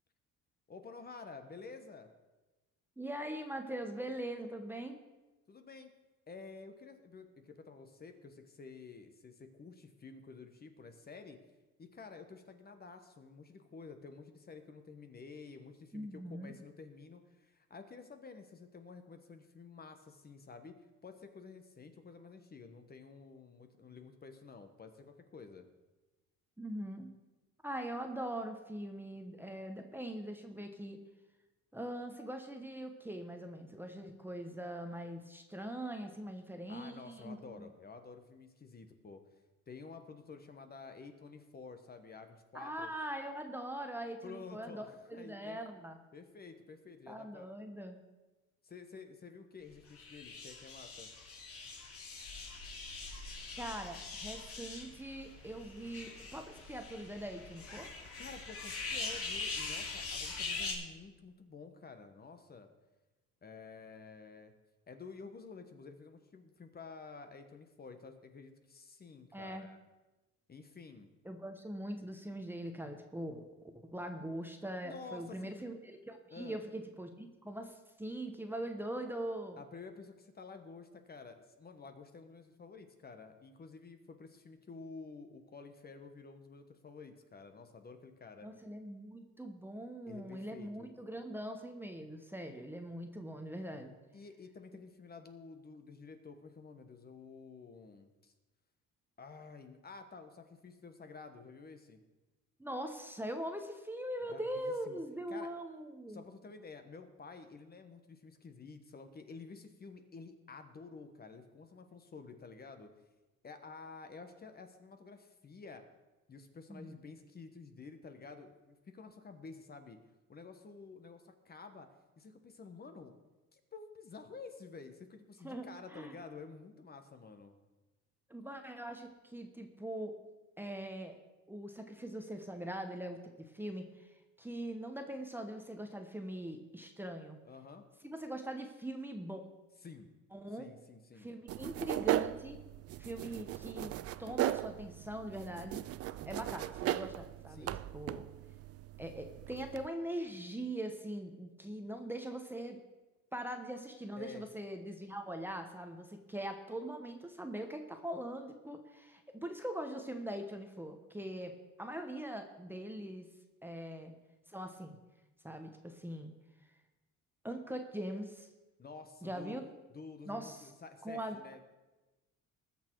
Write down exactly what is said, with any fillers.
Opa, Nohara, beleza? E aí, Matheus, beleza, tudo bem? Tudo bem. É, eu queria, eu queria perguntar pra você, porque eu sei que você, você, você curte filme, coisa do tipo, né? Série. E, cara, eu tô estagnadaço, um monte de coisa. Tem um monte de série que eu não terminei, um monte de filme que eu começo e não Uhum. termino. Aí eu queria saber, né, se você tem uma recomendação de filme massa, assim, sabe? Pode ser coisa recente ou coisa mais antiga. Não tenho muito, não ligo muito pra isso, não. Pode ser qualquer coisa. Uhum. Ah, eu adoro filme. É, depende, deixa eu ver aqui. Ah, você gosta de o quê, mais ou menos? Você gosta de coisa mais estranha, assim, mais Ah, nossa, eu diferente? adoro. Eu adoro filme esquisito, pô. Tem uma produtora chamada A vinte e quatro, sabe? A vinte e quatro. Ah, eu adoro a vinte e quatro, eu Pronto. adoro as coisas Aí, per- dela. perfeito, perfeito. Já Tá dá pra. doido. Você viu o que recentemente deles? Que é, que é massa? Cara, recente eu vi Pobres Criaturas é da vinte e quatro? Cara, pô, que é, viu? E nossa, a Bom é muito, muito bom, cara. Nossa. É, é do Yorgos Lanthimos. Ele fez um monte de filme pra A vinte e quatro, então eu acredito que sim, cara. É, Enfim. eu gosto muito dos filmes dele, cara. Tipo, o Lagosta foi o Nossa, primeiro filme dele que eu vi. E eu ah, fiquei tipo, gente, como assim? Que bagulho a doido! primeira pessoa que cita Lagosta, cara. Mano, Lagosta é um dos meus filmes favoritos, cara. Inclusive, foi por esse filme que o, o Colin Farrell virou um dos meus atores favoritos, cara. Nossa, adoro aquele cara. Nossa, ele é muito Ele é bom. Ele é muito perfeito. grandão, sem medo. Sério, ele é muito bom, de verdade. E, e também tem aquele filme lá do, do, do diretor, como é que é o nome, meu Deus? O. Ai. Ah, tá, O Sacrifício do Sagrado, já viu esse? Nossa, eu amo esse filme, Maravilhosíssimo. meu Deus! Eu Cara, só pra amo! tu ter uma ideia, meu pai, ele não é muito de filme esquisito, sei lá o quê. Ele viu esse filme, ele adorou, cara. Ele ficou uma semana falando sobre, tá ligado? É a, eu acho que a, a cinematografia e os personagens bem esquisitos dele, tá ligado? Ficam na sua cabeça, sabe? O negócio, o negócio acaba e você fica pensando, mano, que povo bizarro é esse, velho? Você fica tipo assim de cara, tá ligado? É muito massa, mano. Mas eu acho que, tipo, é, o Sacrifício do Ser Sagrado, ele é o tipo de filme que não depende só de você gostar de filme estranho. Aham. Se você gostar de filme bom, Sim, sim, sim, sim. filme intrigante, filme que toma a sua atenção de verdade, é bacana, você vai gostar, sabe? Sim. Tipo, é- é- tem até uma energia, assim, que não deixa você parar de assistir, não deixa você É. desviar o olhar, sabe? Você quer a todo momento saber o que é que tá rolando, tipo... Por isso que eu gosto dos filmes da A vinte e quatro, porque a maioria deles é, são assim, sabe? Tipo assim, Uncut Gems, Nossa, já viu? do, do, dos irmãos Nossa, com Seth, a né?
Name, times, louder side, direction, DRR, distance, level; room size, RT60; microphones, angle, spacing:
voice 1, 0.7-2.1 5.5-5.9 6.3-11.4 11.8-20.7 21.0-25.7 36.7-39.2 39.7-42.9 44.2-45.6 46.1-47.5 48.6-51.1 58.2-62.7 63.4-64.5 64.9-69.8 70.5-71.1 74.8-75.5 76.3-76.6 79.6-88.5 90.1-90.9 94.1-98.3 99.2-102.0 104.3-105.0 105.3-105.5 106.1-112.9 113.4-115.8 116.3-120.0 120.3-121.9 122.2-123.1 123.5-127.5 137.4-137.8 139.8-140.1 140.5-141.3 147.5-147.8 154.2-154.4 168.8-169.6 169.9-171.6, left 4 dB, 30° left, 7 dB, 1.1 m, -51 dB
voice 2, 3.0-5.0 15.9-16.5 26.6-27.1 27.6-31.0 31.7-37.7 42.5-46.0 47.1-48.0 53.6-57.9 69.3-69.7 71.2-79.6 88.4-93.9 102.6-106.2 116.7-117.0 125.4-126.2 128.3-130.1 130.6-131.2 131.5-137.4 138.0-139.4 140.3-140.7 141.2-142.6 143.0-145.8 146.3-148.3 149.0-152.8 153.3-163.3 163.6-164.1 164.5-165.0 165.4-166.3 166.6-166.7 167.4-168.5 169.2-169.7 170.3-170.7 171.0-171.4, right 1 dB, 5° right, 5 dB, 1.0 m, -42 dB
sound 1, 49.9-60.7, left 4 dB, 45° left, 3.0 m, -43 dB
sound 2, 141.5-149.9, right 14 dB, 50° right, 0.4 m, -38 dB
20.0 x 6.7 x 4.6 m, 1.1 s
cardioid pair, 120°, 31 cm